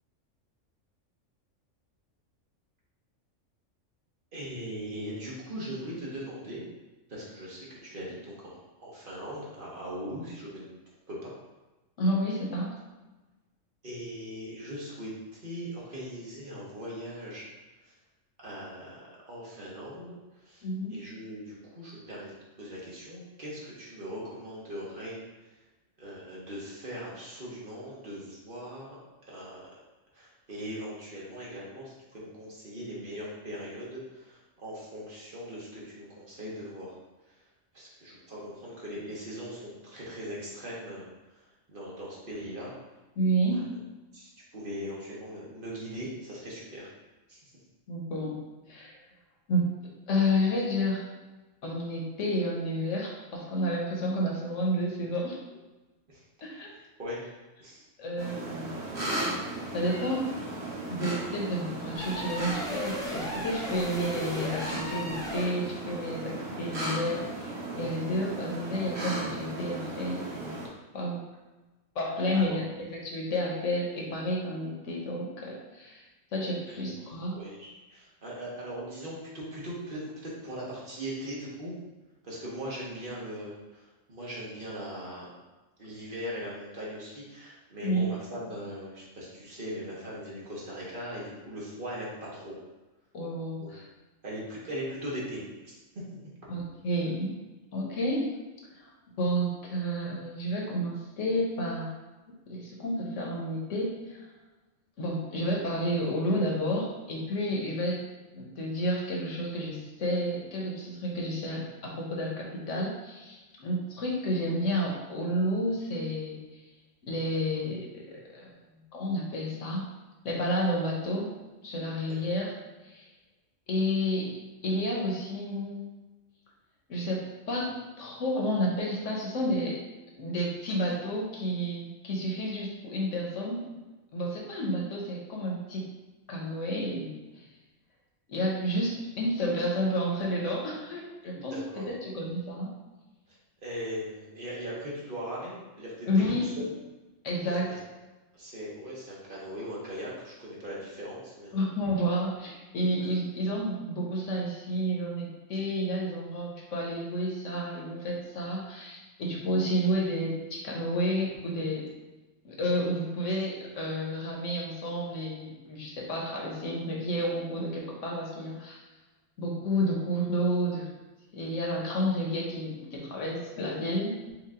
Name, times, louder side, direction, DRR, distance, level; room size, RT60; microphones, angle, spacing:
voice 1, 4.3-6.6 7.1-10.6 11.1-11.3 13.8-17.5 17.8-17.9 18.4-20.2 20.5-25.2 25.5-25.6 26.0-29.0 29.3-29.7 30.1-37.0 37.3-37.4 37.7-41.0 41.3-42.7 44.1-46.9 47.3-47.4 56.1-56.2 56.7-57.2 57.6-57.8 72.2-72.6 76.7-81.7 82.2-85.4 85.8-92.5 93.6-93.7 94.2-96.0 122.1-122.2 141.3-141.9 143.3-146.7 147.4-147.7 148.3-151.6 153.0-153.1 159.5-159.6, equal, 45° right, -6 dB, 1.2 m, -40 dB
voice 2, 12.0-12.7 20.6-21.0 43.2-43.6 47.9-48.4 48.7-49.0 49.5-49.7 50.1-51.0 51.6-55.4 56.4-56.7 58.0-58.8 59.7-60.3 60.9-70.5 70.9-71.2 71.9-76.0 76.3-77.4 87.8-88.1 93.1-93.8 96.5-97.4 97.7-98.3 98.7-98.9 99.2-101.9 102.5-104.3 105.0-108.0 108.3-116.4 117.0-118.5 118.9-119.8 120.2-121.3 121.6-122.5 122.8-123.0 123.7-124.3 124.6-125.9 126.9-129.8 130.2-133.6 134.1-135.9 136.3-137.4 138.3-142.7 146.1-146.5 147.2-147.8 151.5-161.8 162.4-168.8 169.4-170.9 171.3-174.2, equal, 70° left, -2 dB, 1.2 m, -30 dB
sound 1, 58.2-70.7, right 1 dB, 85° right, 1.6 m, -36 dB
sound 2, 61.9-65.6, equal, 5° left, 0.4 m, -37 dB
4.9 x 2.5 x 3.6 m, 1.1 s
omnidirectional pair, 1.3 m